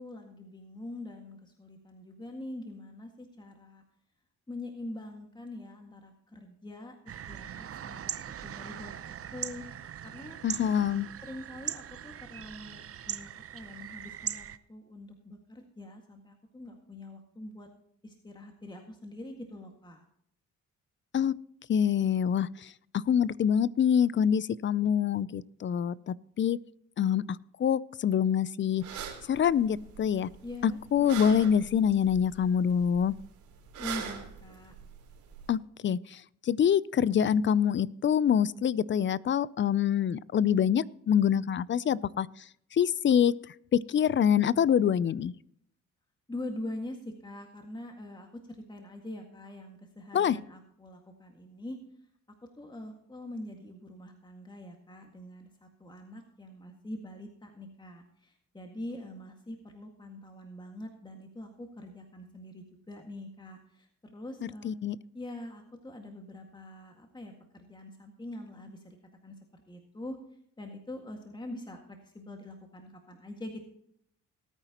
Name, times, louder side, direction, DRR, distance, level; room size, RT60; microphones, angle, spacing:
voice 1, 0.0-3.8 4.5-7.0 7.3-8.1 8.4-9.6 10.0-10.4 11.2-17.7 18.0-20.0 30.4-30.8 33.8-34.7 46.3-51.8 52.6-64.7 65.1-69.0 69.2-70.2 70.6-73.7, left 1 dB, 15° left, 3 dB, 1.9 m, -44 dB
sound 1, 7.1-14.6, right 9 dB, 50° right, 0.8 m, -40 dB
voice 2, 10.4-11.1 21.1-21.3 21.7-26.6 27.0-27.2 27.6-28.8 29.3-30.3 30.6-33.1 35.5-42.3 42.7-43.3 43.7-45.3 50.1-50.4 64.4-65.0, left 8 dB, 40° left, 21 dB, 0.5 m, -26 dB
sound 2, 28.8-35.6, right 7 dB, 80° right, 3.3 m, -43 dB
19.0 x 9.1 x 2.9 m, 0.69 s
cardioid pair, 90°, 30 cm